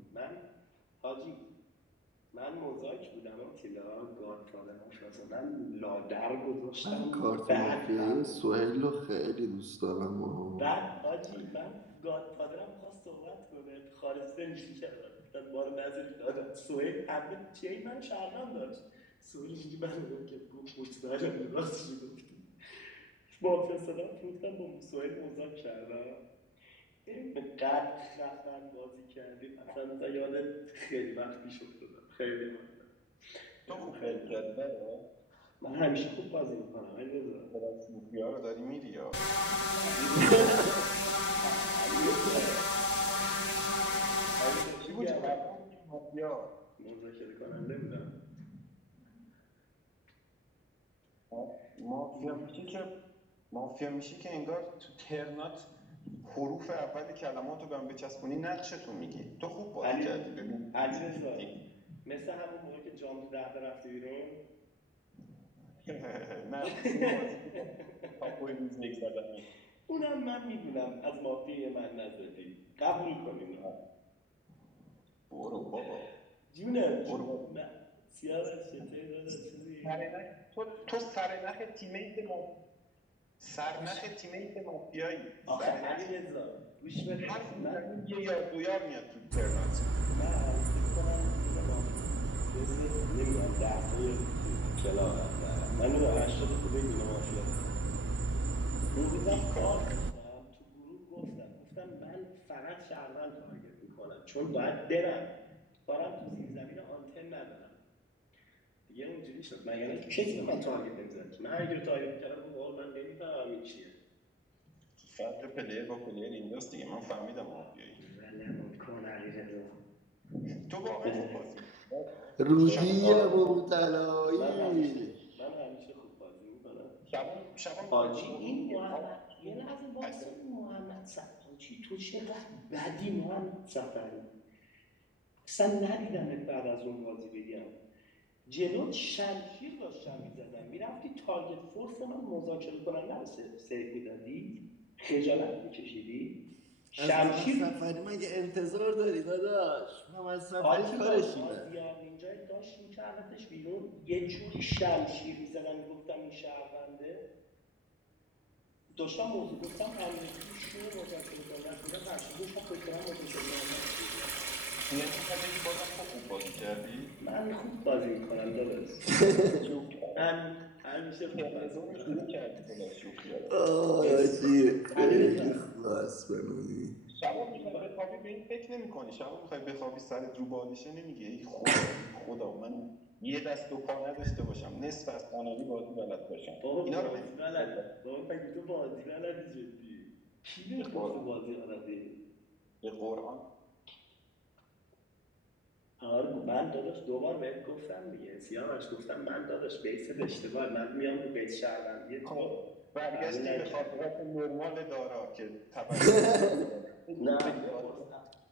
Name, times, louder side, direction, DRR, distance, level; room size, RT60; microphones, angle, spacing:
voice 1, 0.0-0.4 1.0-1.3 2.3-8.4 10.6-18.7 19.3-22.2 22.6-23.1 23.4-26.2 26.6-26.8 27.1-30.5 30.7-31.6 32.1-32.6 33.2-34.3 35.6-37.5 39.7-40.5 41.1-42.6 43.0-43.4 44.4-45.4 46.8-48.0 52.1-52.4 59.8-60.2 60.7-61.4 62.1-64.4 66.6-67.2 67.5-67.6 69.9-72.5 72.8-73.6 76.5-77.7 78.2-79.9 83.8-84.0 85.5-87.8 90.1-92.1 92.5-97.7 98.9-100.5 100.7-101.5 101.8-105.3 105.9-107.7 108.9-113.9 118.0-119.7 121.0-121.3 122.7-123.4 124.4-125.0 125.4-126.9 127.9-129.2 129.4-134.2 135.5-137.7 138.5-144.5 145.0-146.3 146.9-147.7 150.6-157.2 159.0-164.3 167.2-169.1 170.2-170.5 170.8-172.1 173.1-173.3 174.0-174.5 174.9-175.6 177.3-177.4 177.7-177.8 186.6-187.7 188.0-190.1 190.4-192.1 196.0-202.5 203.1-203.8 207.1-208.2, left 1 dB, 45° left, 0 dB, 2.7 m, -37 dB
voice 2, 6.8-10.6 40.1-40.8 41.9-42.4 122.4-125.1 147.0-151.6 163.4-163.5 169.0-169.7 173.5-176.9 181.6-181.9 184.4-184.5 205.9-206.7, right 2 dB, 40° right, 6 dB, 0.9 m, -29 dB
voice 3, 33.7-35.0 37.5-39.2 40.2-40.6 44.9-46.5 47.5-48.1 48.3-48.4 49.0-49.2 51.3-51.5 51.8-52.9 53.5-60.8 61.4-61.5 61.9-62.0 65.2-67.2 67.6-67.7 68.2-69.4 73.6-73.7 75.3-76.1 77.1-77.4 79.8-80.3 80.6-82.4 83.4-85.3 85.6-86.0 86.9-90.2 95.0-95.2 95.6-95.8 98.9-99.0 99.3-99.7 101.2-101.5 102.0-102.1 103.5-103.6 104.4-104.6 106.2-106.6 115.0-118.7 120.2-122.3 122.7-123.6 127.0-129.1 129.4-129.6 130.0-130.3 136.1-136.3 140.1-140.2 164.9-167.1 169.2-170.2 171.3-173.5 174.1-174.2 177.1-182.9 183.2-186.6 186.8-187.3 187.6-187.7 190.8-191.2 192.8-193.4 200.2-200.3 202.2-202.7 202.9-206.8 207.1-208.1, right 1 dB, 10° left, 0 dB, 2.0 m, -40 dB
sound 1, 39.1-44.6, left 2 dB, 75° left, 1.7 m, -31 dB
sound 2, 89.3-100.1, right 2 dB, 80° right, 0.6 m, -33 dB
Water tap faucet / Sink (filling or washing) / Trickle dribble, 159.2-169.1, right 3 dB, 15° right, 1.4 m, -43 dB
13.0 x 9.1 x 9.6 m, 1.0 s
head